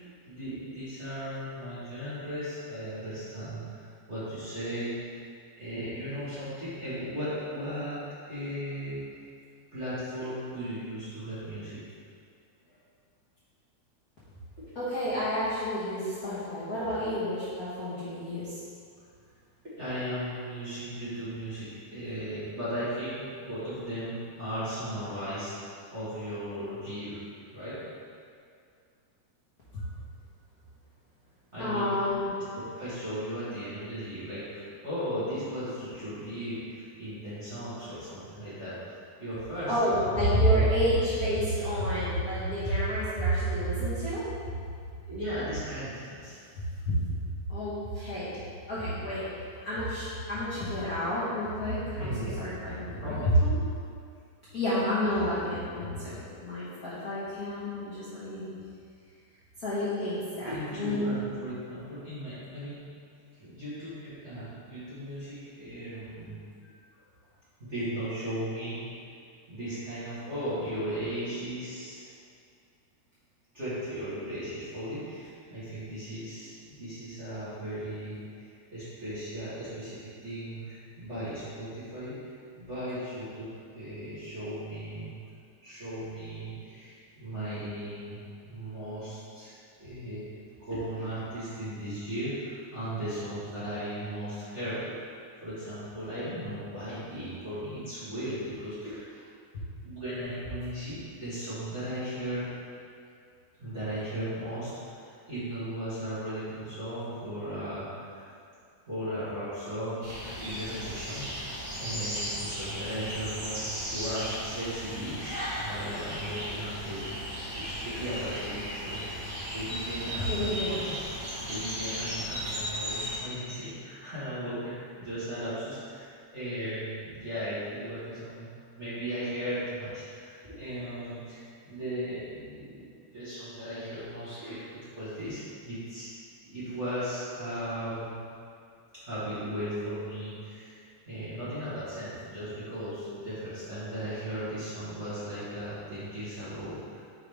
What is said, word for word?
The, these are uh, John Andres. I understand what you say. Uh, you know something? Uh, what what uh, platform do you use to hear music? Okay, I actually use Spotify. What about you? Which platform do you use? I am using YouTube Music, uh, but I think both of them are summarized of your year, right? I mean, Um, Spotify show you at the end of the year, like, oh, this was your year in ten songs or something like that. Your first oh, album. like your age based on like the genres you actually listen to? Yeah, this kind of things. Okay. Okay, wait. I'm gonna ch- I'm gonna check it out real quick. I'm so sorry for having a microphone. Yeah, I'm, I'm gonna log in into my Spotify account. Just let me tell you If you, exactly. uh, for example, in my, I mean, YouTube, mu- uh, YouTube Music, um, did not show me this kind of, oh, your age is twenty or your age is forty. I think this is this is a very special specific thing by Spotify. By YouTube, uh, show me show me my most uh, common artist in this year and the songs that I most heard. For example, I don't know why. It, for me it's weird because when I when I see the songs that I hear that I hear most, it not was a reggaeton song or a or a rap song, a university song. Uh, the song that I heard was was Sexy Beats by Bad Bunny and Baby. Y- Yeah, by Baby, sorry. Baby K and Bad Bunny. Baby K and, and Bad Bunny. I see. Uh, just a lapsus. Um, yeah, it, it was the song. Maybe I heard too much. Um, the the song that I heard most it, it was this. It's it was uh, a bit weird for me, uh, not in a bad sense, just because the first time that I heard this song was like uh, ten years ago,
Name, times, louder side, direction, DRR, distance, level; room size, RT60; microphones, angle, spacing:
voice 1, 0.0-5.2 5.6-8.0 8.3-9.0 9.7-11.8 12.6-12.7 14.6-14.7 19.6-25.5 25.9-27.2 27.5-27.8 31.5-31.9 32.7-40.1 40.4-40.6 45.0-46.5 52.0-52.4 53.0-53.5 60.4-62.8 63.3-66.4 67.6-68.8 69.5-72.1 73.5-83.5 83.7-85.1 85.6-88.2 88.5-89.5 89.8-90.2 90.6-95.1 95.4-99.2 99.8-102.5 103.6-108.3 108.9-117.2 117.5-120.9 121.4-136.1 136.4-138.1 139.0-140.8 141.1-147.0, equal, 35° right, -14 dB, 1.1 m, -37 dB
voice 2, 14.7-18.6 29.7-29.8 31.6-32.3 39.7-44.2 46.8-47.2 47.5-48.3 48.7-49.2 49.6-53.6 54.5-58.4 59.6-61.2 120.1-120.8, equal, 80° left, -12 dB, 0.8 m, -29 dB
sound 1, 110.0-123.2, equal, 60° right, 0.9 m, -36 dB
5.8 x 5.0 x 3.4 m, 2.3 s
omnidirectional pair, 3.7 m